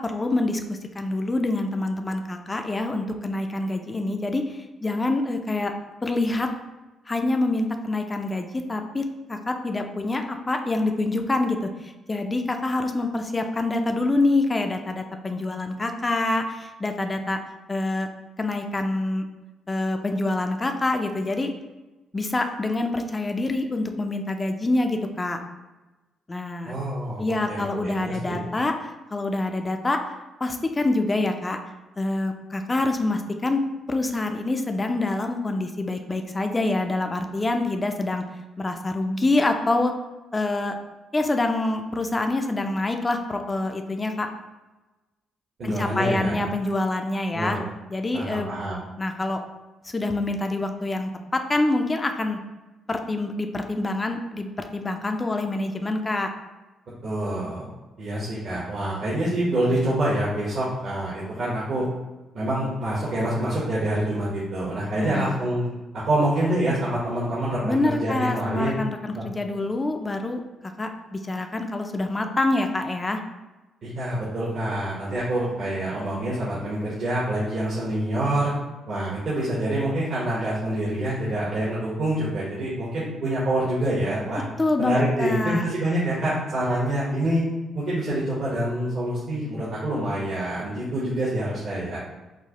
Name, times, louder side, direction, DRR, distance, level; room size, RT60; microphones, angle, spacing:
voice 1, 0.0-5.7 6.0-6.5 7.1-9.0 9.3-17.4 17.7-18.1 18.4-19.2 19.7-21.5 22.1-25.4 26.3-26.7 27.2-30.0 30.4-31.6 32.0-33.6 33.9-38.2 38.6-39.9 40.3-40.8 41.1-44.3 45.6-47.6 47.9-48.5 49.0-49.4 49.8-51.1 51.5-52.4 52.9-56.3 65.0-65.4 67.6-70.4 70.8-73.2 84.6-85.6, left 2 dB, 20° left, 5 dB, 0.4 m, -26 dB
voice 2, 26.6-28.4 45.6-46.5 47.3-47.6 48.1-48.8 57.0-57.7 58.0-61.9 62.3-65.7 66.0-68.8 69.1-69.2 73.8-78.5 78.9-84.4 84.8-87.4 87.7-92.0, right 1 dB, 60° right, -8 dB, 1.0 m, -26 dB
4.6 x 2.1 x 2.9 m, 1.1 s
cardioid pair, 90°, 0 cm